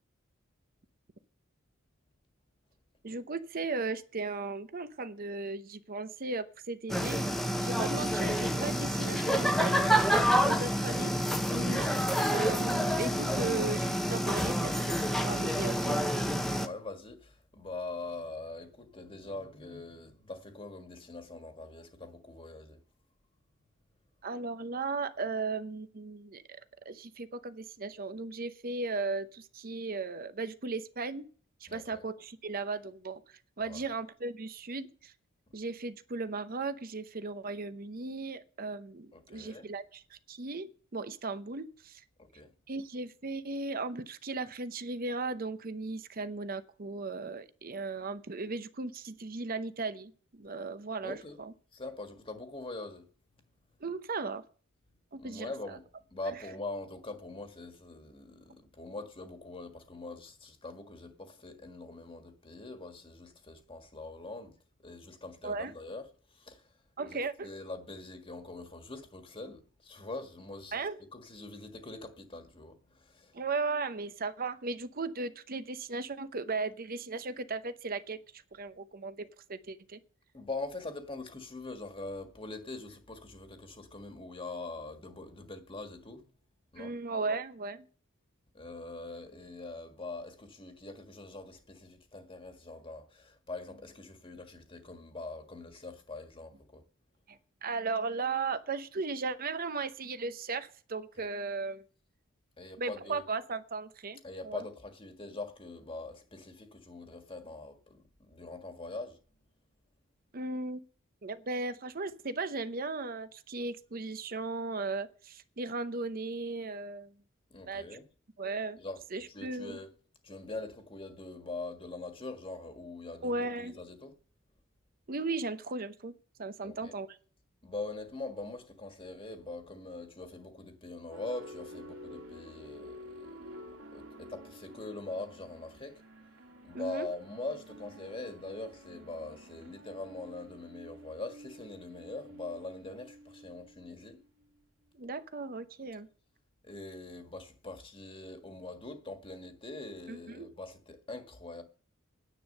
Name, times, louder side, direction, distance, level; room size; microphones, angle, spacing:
voice 1, 3.0-7.2 7.6-9.7 10.2-11.1 11.5-11.9 12.3-16.0 24.2-26.6 26.8-31.3 31.6-35.1 35.5-42.0 42.7-51.5 53.8-54.4 55.1-55.8 56.3-56.4 65.4-65.7 67.0-67.5 70.7-71.0 73.3-78.2 78.5-80.0 86.8-87.9 97.3-101.8 102.8-104.7 110.3-110.8 111.2-117.1 117.7-117.9 118.4-118.8 119.1-119.8 123.2-123.8 125.1-126.1 126.4-127.2 136.7-137.1 144.9-146.1 150.1-150.5, right 3 dB, 45° right, 0.8 m, -36 dB
sound 1, 6.9-16.7, equal, ahead, 0.9 m, -28 dB
voice 2, 11.5-11.9 16.5-22.8 31.7-32.0 33.6-33.9 39.1-39.7 42.2-42.5 51.0-51.4 51.7-53.1 55.2-55.8 56.1-64.5 64.8-66.1 66.3-66.6 67.1-70.8 71.1-73.4 80.3-86.3 86.7-86.9 88.5-96.8 102.6-103.2 104.2-108.0 108.3-109.2 117.5-118.1 118.8-119.9 120.2-124.1 126.6-126.9 127.6-136.0 136.6-144.2 146.6-151.6, left 2 dB, 25° left, 1.7 m, -43 dB
sound 2, 131.1-144.5, equal, 70° right, 2.6 m, -51 dB
10.0 x 8.4 x 6.6 m
head